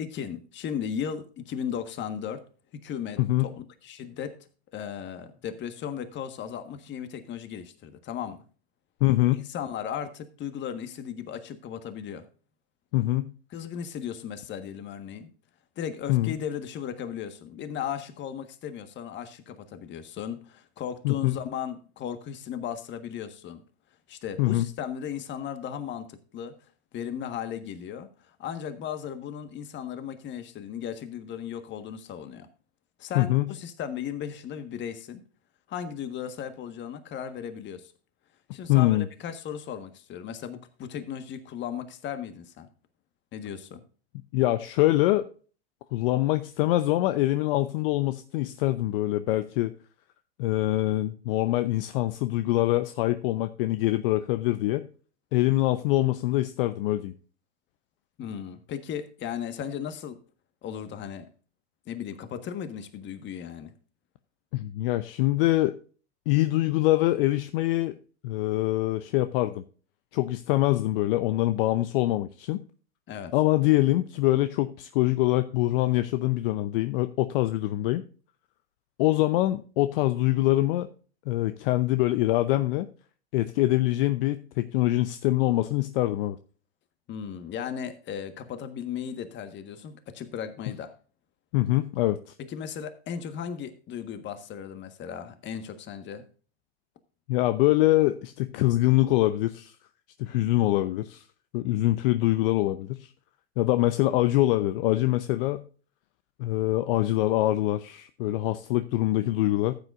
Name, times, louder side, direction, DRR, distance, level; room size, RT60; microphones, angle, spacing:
voice 1, 0.0-2.4 2.7-4.4 4.7-8.4 9.3-12.3 13.5-15.3 15.8-23.6 24.1-26.5 26.9-32.5 33.0-35.2 35.7-37.9 38.5-42.7 43.3-43.8 58.2-60.2 60.6-61.3 61.9-63.7 73.1-73.3 87.1-90.9 92.4-96.2, left 8 dB, 35° left, 9 dB, 1.5 m, -36 dB
voice 2, 9.0-9.5 12.9-13.3 16.1-16.3 21.0-21.3 24.4-24.7 33.1-33.5 38.7-39.1 44.3-45.3 45.9-49.7 50.4-54.9 55.3-57.1 64.5-65.7 66.3-68.0 68.2-69.6 70.1-72.6 73.3-78.0 79.0-80.9 81.3-82.9 83.3-86.4 91.5-92.3 97.3-99.7 100.2-101.2 101.5-103.1 103.6-105.6 106.4-109.7, left 16 dB, 55° left, 11 dB, 0.7 m, -24 dB
14.5 x 8.1 x 2.5 m, 0.39 s
hypercardioid pair, 105°, 33 cm